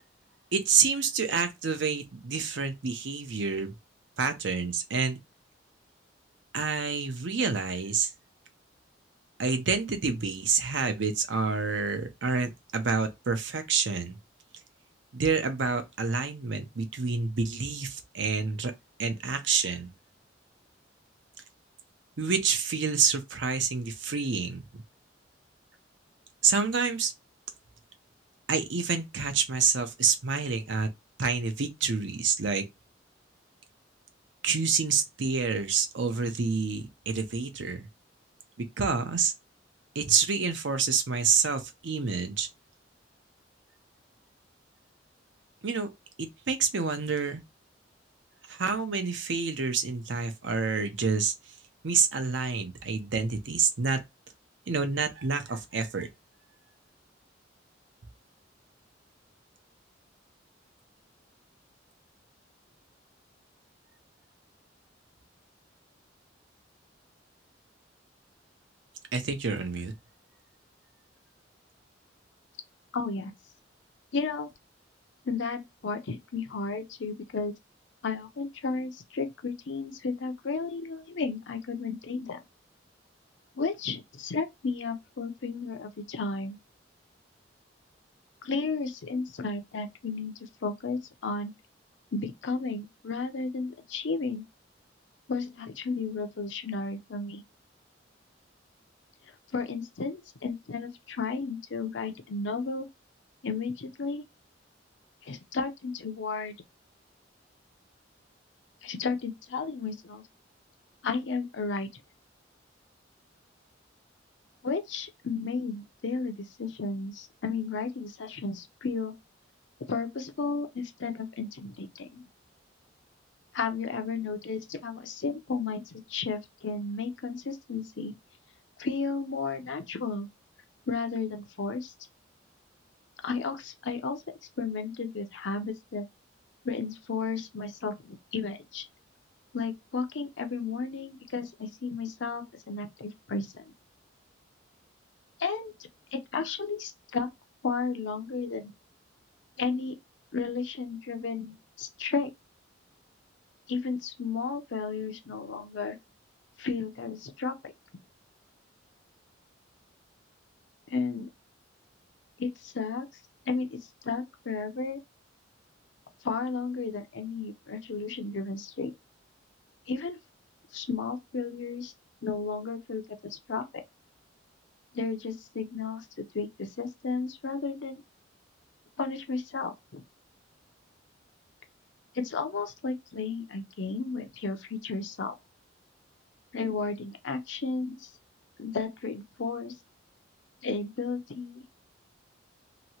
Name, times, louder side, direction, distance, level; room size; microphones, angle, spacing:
voice 1, 0.5-3.7 4.2-5.2 6.5-8.1 9.4-14.2 15.1-18.7 19.0-19.9 22.2-24.8 26.4-27.1 28.5-30.9 31.2-32.7 34.4-37.9 38.6-39.3 39.9-42.5 45.6-45.9 46.2-47.4 48.5-51.3 51.8-54.0 54.7-56.1 69.1-69.9, right 5 dB, 70° right, 0.7 m, -28 dB
voice 2, 72.9-73.3 74.1-74.5 75.2-77.5 78.0-82.4 83.6-86.6 88.4-91.5 92.1-94.4 95.3-97.4 99.5-102.9 103.4-104.2 105.2-106.6 108.8-110.2 111.0-111.9 114.6-119.1 119.9-122.2 123.5-128.1 128.8-130.3 130.9-131.9 133.2-134.2 134.6-136.1 136.6-138.9 139.5-143.6 145.4-147.3 147.6-148.7 149.6-150.0 150.3-152.3 153.7-156.0 156.6-157.7 160.9-161.3 162.4-163.1 163.5-163.8 164.0-165.0 166.2-168.9 169.9-170.2 170.7-171.9 172.2-173.7 174.9-178.0 179.0-180.0 182.1-185.3 186.5-188.1 188.6-189.7 190.6-191.6, left 4 dB, 75° left, 0.6 m, -33 dB
3.0 x 2.7 x 2.8 m
head